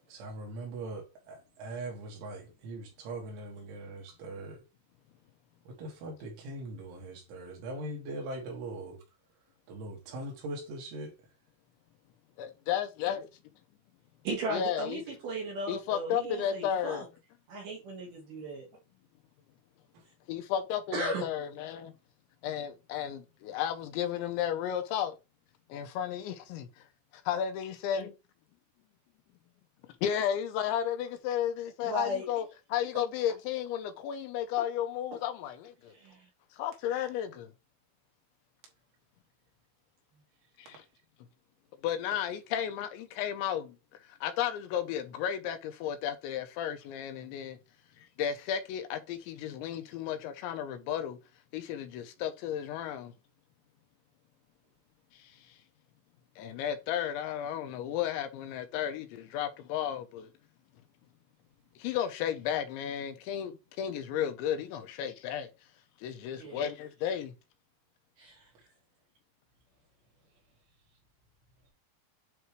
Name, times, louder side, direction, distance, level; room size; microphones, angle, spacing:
voice 1, 0.1-4.6 5.7-9.0 9.7-11.1 19.9-20.0, right 2 dB, 80° right, 4.2 m, -41 dB
voice 2, 12.7-13.3 14.5-15.0 15.7-17.0 20.3-21.9 22.4-25.1 25.7-26.8 27.1-28.1 30.0-35.9 36.5-37.5 40.6-40.8 41.8-47.6 48.0-51.2 51.5-53.1 55.1-55.6 56.4-60.3 61.8-65.5 66.0-67.3, left 9 dB, 85° left, 2.9 m, -33 dB
voice 3, 14.2-17.1 17.5-18.7 20.9-21.2 31.8-32.2 35.9-36.3 66.3-66.7 68.2-68.5, right 1 dB, 60° right, 2.4 m, -36 dB
9.3 x 3.4 x 3.0 m
omnidirectional pair, 5.4 m